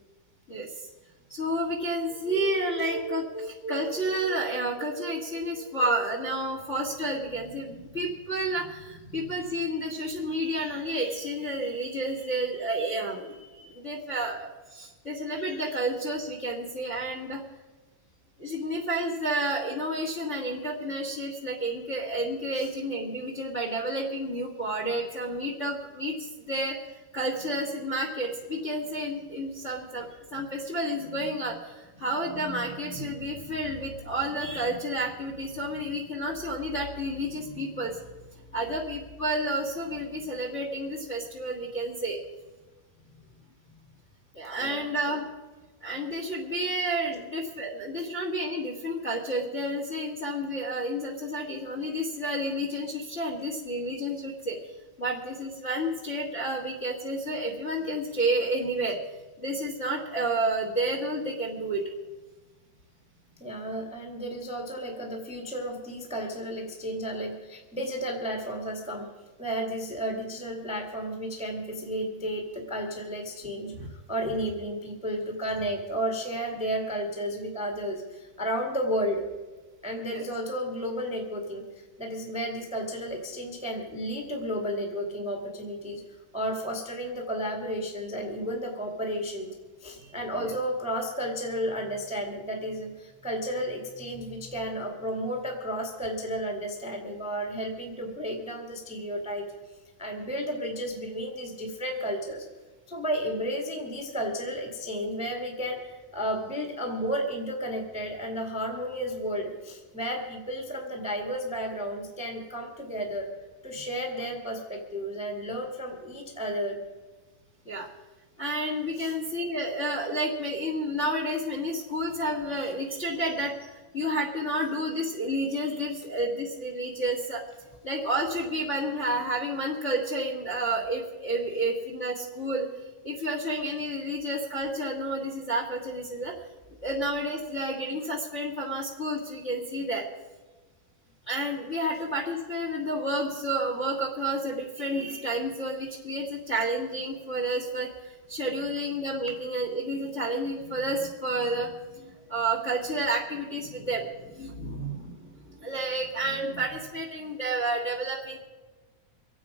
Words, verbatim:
Yes. So we can see uh, like uh, cultural uh, cultural exchange is for now fostered. We can say people people see in the social media and only exchange the religions. They uh, um, they uh, they celebrate the cultures. We can say and signifies the innovation and entrepreneurships like enc- encouraging the individual by developing new products or meet up meets their cultures in markets. We can say if some, some some festival is going on, how the markets will be filled with all the cultural activities. So many, we cannot say only that religious peoples, other people also will be celebrating this festival, we can say. Yeah, and uh, and there should be a different. There should not be any different cultures. They will say in some uh, in some societies only this uh, religion should stand, this religion should say. But this is one state uh, we can say, so everyone can stay anywhere. This is not uh, their rule; they can do it. Yeah, and there is also like uh, the future of these cultural exchange are like digital platforms has come, where these uh, digital platforms which can facilitate the cultural exchange or enabling people to connect or share their cultures with others around the world. And there is Yes. also a global networking, that is where this cultural exchange can lead to global networking opportunities or fostering the collaborations and even the cooperations, and Yes. also cross cultural understanding, that is cultural exchange which can uh, promote a cross cultural understanding or helping to break down the stereotypes and build the bridges between these different cultures. So by embracing these cultural exchange where we can uh, build a more interconnected and a harmonious world where people from the diverse backgrounds can come together to share their perspectives and learn from each other. Yeah, and we can see uh, uh, like ma- in nowadays many schools have uh, restricted that you had to not do this religious, this uh, this religious. Uh, like all should be one ha- having one culture in uh, if, if if in the school. If you are showing any religious culture, no, this is our culture. This is a uh, nowadays they are getting suspended from our schools. We can see that, and we had to participate in the work so work across the different time zone, which creates a challenging for us for scheduling the meeting, and it is a challenging for us for the uh, cultural activities with them, like and participating de- uh, developing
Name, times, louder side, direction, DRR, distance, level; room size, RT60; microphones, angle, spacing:
voice 1, 0.5-0.9 1.3-17.4 18.4-42.2 44.3-45.2 45.8-59.0 59.4-61.8 73.7-73.9 80.1-80.2 90.0-90.1 90.4-90.6 117.6-117.9 118.4-127.4 127.8-136.5 136.8-140.1 141.3-158.4, right 1 dB, 30° left, 0 dB, 1.6 m, -30 dB
voice 2, 63.4-69.1 69.4-79.3 79.8-89.5 89.8-99.5 100.0-102.5 102.9-113.3 113.6-116.8 119.0-119.1, equal, 5° right, 2 dB, 1.6 m, -33 dB
25.5 x 8.8 x 5.0 m, 1.3 s
omnidirectional pair, 3.9 m